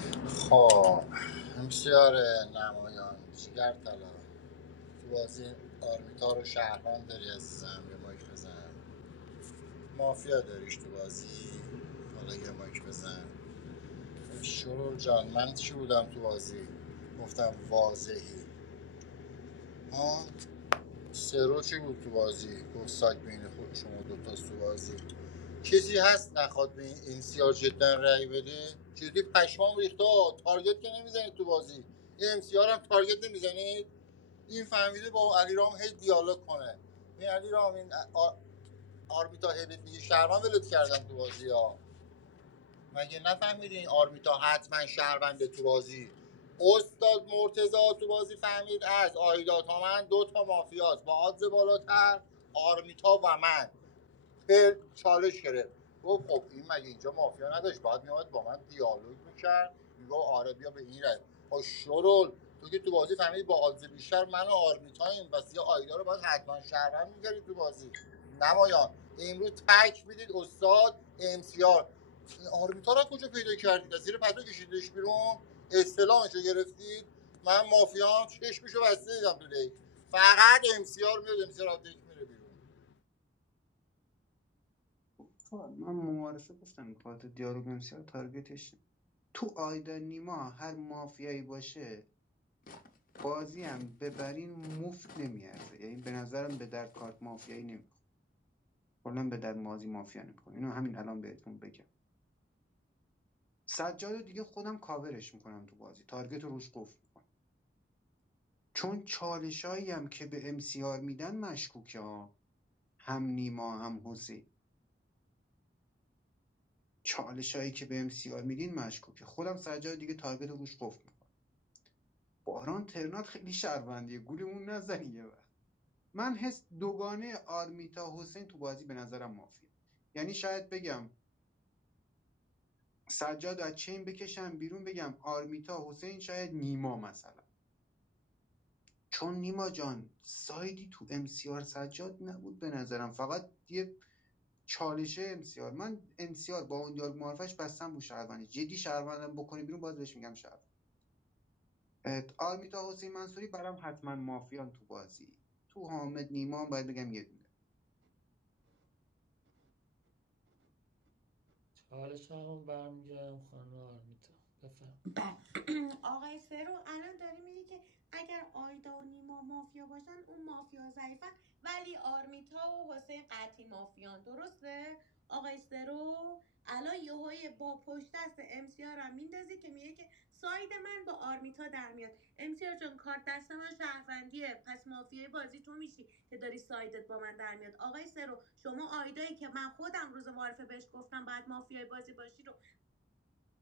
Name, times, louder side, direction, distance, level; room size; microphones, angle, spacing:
voice 1, 0.0-31.8 32.2-33.8 34.5-36.7 37.2-38.3 39.1-41.8 42.9-46.3 46.6-52.2 52.5-53.7 54.5-54.8 55.0-55.7 56.0-59.7 60.0-61.2 61.5-62.3 62.6-70.9 71.2-71.8 72.3-75.4 75.7-77.0 77.4-79.7 80.1-82.5, left 6 dB, 75° left, 0.3 m, -29 dB
voice 2, 85.2-88.7 89.3-92.0 93.2-97.8 99.0-101.8 103.7-106.9 108.7-112.3 113.0-114.4 117.0-121.0 122.5-125.4 126.1-129.5 130.1-131.1 133.1-137.3 139.1-143.9 144.7-150.4 152.0-155.3 155.8-157.3, left 1 dB, 10° left, 0.7 m, -41 dB
sound 1, 92.6-97.6, left 3 dB, 50° left, 0.8 m, -52 dB
voice 3, 161.9-165.0, right 4 dB, 55° right, 0.6 m, -48 dB
voice 4, 165.0-171.3 171.6-175.0 175.3-176.4 176.6-192.8, right 3 dB, 90° right, 1.0 m, -44 dB
3.8 x 3.3 x 4.1 m
head